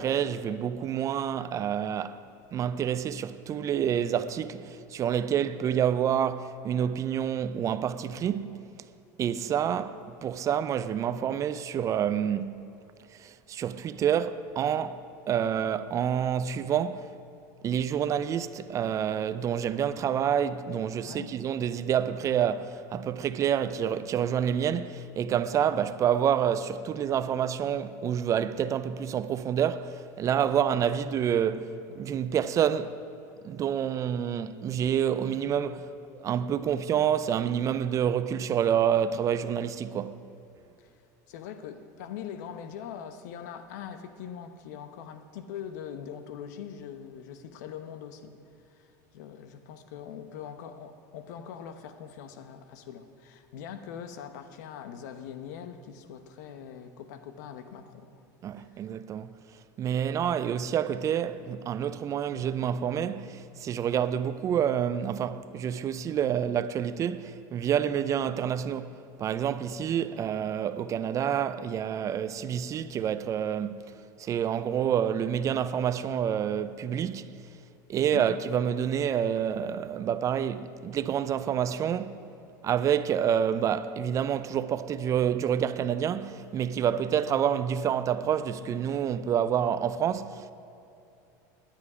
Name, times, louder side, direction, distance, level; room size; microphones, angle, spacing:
voice 1, 0.0-2.2 2.5-8.7 9.2-12.7 13.1-17.1 17.6-33.0 33.4-35.9 36.1-40.2 58.4-59.3 59.8-73.9 74.2-77.3 77.9-82.2 82.6-90.5, right 9 dB, 35° right, 0.5 m, -28 dB
voice 2, 41.3-48.3 48.8-58.2 58.6-58.7 70.1-70.2 78.0-78.3, left 8 dB, 80° left, 1.0 m, -42 dB
17.5 x 10.5 x 5.0 m
supercardioid pair, 115°, 9 cm